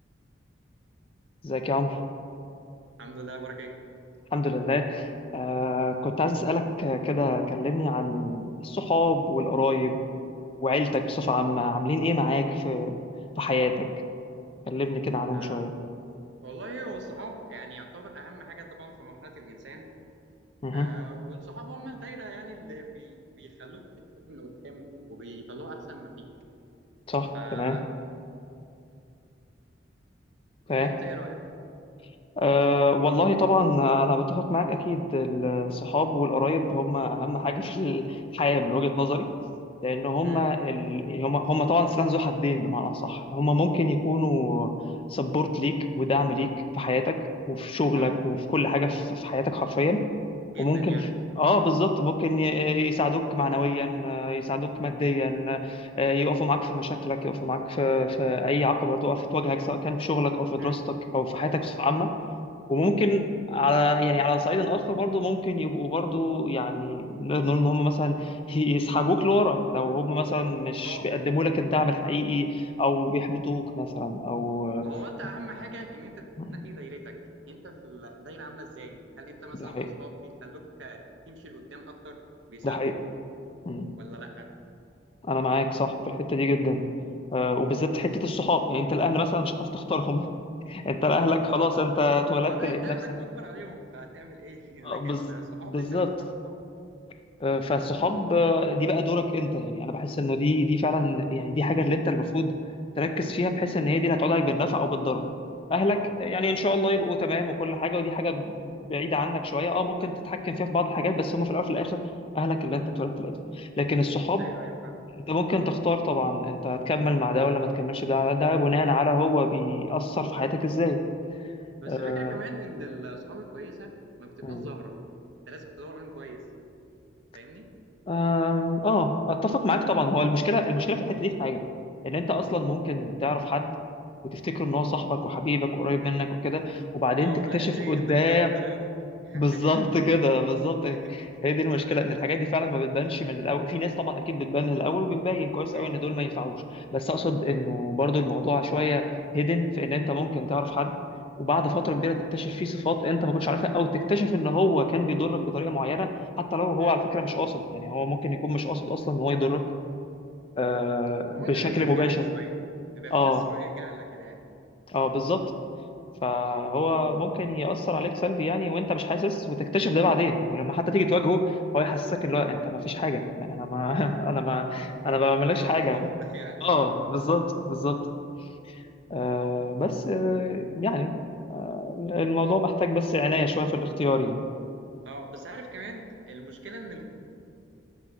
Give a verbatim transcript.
ازيك يا عمرو؟ الحمد لله، اخبارك ايه؟ الحمد لله. آه كنت عايز أسألك آه، كده كلمني عن الصحاب والقرايب وعيلتك بصفة عامة، عاملين إيه معاك في في حياتك؟ كلمني كده عنهم آه شوية. والله هو الصحاب يعني يعتبر اهم حاجه طبعا في مرحله الانسان. آه مهم. والصحاب هم الدايره يعني اللي بي بيخلوك تكمل لقدام وبيطلعوا احسن ما فيك. صح، تمام. فانت ايه فاهم. رايك؟ أه والله طبعا أنا بتفق معاك أكيد. الصحاب والقرايب هم أهم حاجة في الحياة من وجهة نظري، لأن هم امم ال... هم هم طبعا سلاح ذو حدين بمعنى صح. هم ممكن يكونوا سبورت ليك ودعم ليك في حياتك وفي شغلك وفي كل حاجة في في حياتك حرفيا. جدا وممكن يعني. في... اه بالظبط ممكن ي- يساعدوك معنويا، آه، يساعدوك ماديا، آه، يقفوا معاك في مشاكلك، يقفوا معاك في, في أي عقبة تقف تواجهك، سواء كان في شغلك أو في امم دراستك أو في حياتك بصفة عامة. وممكن على يعني على صعيد اخر برضه ممكن يبقوا برضه يعني نقدر ان هم مثلا يسحبوك لورا لو هم مثلا مش اه بيقدموا لك الدعم الحقيقي، او بيحبطوك مثلا او هو انت اهم حاجه ان انت تكون ايه دايرتك، انت في الدايره عامله ازاي؟ هل انت ده مثلا حقيقي. اصحاب بيخلوك تمشي لقدام اكتر ده وبيساعدوك حقيقي. مم. ولا لا؟ انا معاك صح في الحته دي جدا. آه، وبالذات حته الصحاب، يعني انت الاهل مثلا مش هتعرف تختارهم. انت اهلك خلاص انت اتولدت والله لقيت انت اهلك نفسك. مجبر عليهم فهتعمل ايه؟ آه، لكن بز- صحاب انت اللي بالظبط. بتختارهم. آه، فالصحاب آه، دي بقى دورك انت. يعني انا بحس انه دي دي فعلا يعني دي حاجه اللي انت المفروض تركز فيها، بحيث ان هي دي اللي هتقعد عليك بالنفع او بالضر. اهلك يعني ان شاء الله يبقوا تمام وكل حاجه، ودي حاجه بعيده عنك شويه، اه ممكن تتحكم فيها في بعض الحاجات، بس هم في الاول وفي الاخر اهلك اللي انت اتولدت لقيتهم. لكن ايوه الصحاب ايوه فاهم. انت ممكن تختار طبعا، انت هتكمل مع ده ولا ما تكملش ده، ده بناء على هو بيأثر في حياتك ازاي. بس الفكره كمان آه، ان الصحاب الكويسه ما بتبقاش ظاهره، انت لازم تدور عليهم كويس. فاهمني؟ آم، اه اتفق معاك طبعا. هو المشكله المشكله في الحته دي في حاجه، ان انت اصلا ممكن تعرف حد وتفتكر ان هو صاحبك وحبيبك وقريب منك وكده، وبعدين اه وفي الاخر تكتشف تلاقي تلاقيه قدام. بلاوي. بالظبط كده بالظبط. هي دي المشكله، ان الحاجات دي فعلا ما بتبانش من الاول. في ناس طبعا اكيد بتبان من الاول وبتبين كويس قوي ان دول ما ينفعوش، بس اقصد انه برضو الموضوع شويه هيدن في ان انت ممكن تعرف حد وبعد فتره كبيره تكتشف فيه صفات انت ما كنتش عارفها، او تكتشف ان هو كان بيضرك بطريقه معينه حتى لو هو على امم فكره مش قاصد. يعني هو ممكن يكون مش قاصد اصلا ان هو يضرك آه هو بيبقى بشكل فيه جهل مباشر. شويه، بيبقى في ناس شويه اه جهله كده يعني. اه بالظبط. فهو ممكن يأثر عليك سلبي يعني وانت مش حاسس، وتكتشف ده بعدين، ولما حتى تيجي تواجهه هو يحسسك ان هو انت ما فيش حاجه، يعني انا ما انا ما انا ما بعملش انت حاجه. مخك يعني. اه بالظبط بالظبط. آه بس آه يعني آه الموضوع محتاج بس عنايه شويه في الاختيار يعني. اه بس عارف كمان المشكله ان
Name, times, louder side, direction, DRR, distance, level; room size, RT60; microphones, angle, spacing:
voice 1, 1.4-2.0 4.3-10.0 10.6-13.0 13.4-13.9 14.7-15.7 20.6-20.9 27.1-27.8 30.7-30.9 32.4-39.3 39.8-44.7 45.1-47.2 47.5-50.0 50.6-51.0 51.4-62.1 62.7-74.8 79.6-79.9 82.6-82.9 83.7-83.9 85.2-86.8 87.3-90.2 90.7-93.0 94.8-95.3 95.6-96.1 97.4-102.5 103.0-105.2 105.7-112.0 112.3-114.4 115.3-121.0 121.9-122.4 124.4-124.7 128.1-131.6 132.0-133.7 134.2-138.5 139.3-150.9 151.4-156.1 156.4-159.6 160.6-162.2 163.1-163.4 164.9-165.4 166.2-176.0 176.6-178.0 178.7-178.8 179.1-181.2 181.5-184.4, left 2 dB, 30° left, 7 dB, 0.4 m, -26 dB
voice 2, 3.0-3.7 15.3-15.7 16.4-20.1 20.7-26.3 27.3-27.9 28.3-28.4 30.8-31.4 40.2-40.4 47.9-48.1 50.5-51.1 60.6-60.7 70.8-71.1 74.8-77.2 77.5-82.2 82.5-83.0 84.0-84.5 91.2-91.4 92.5-96.5 105.9-106.1 114.4-115.1 121.8-123.9 124.2-124.9 125.5-126.4 127.3-127.7 137.2-138.9 139.2-140.0 140.4-141.2 145.7-146.0 156.8-157.0 161.3-162.5 162.9-164.4 174.6-174.9 175.6-176.9 182.4-182.6 185.0-187.0, right 2 dB, 80° right, 4 dB, 0.8 m, -42 dB
6.0 x 5.5 x 6.1 m, 2.6 s
head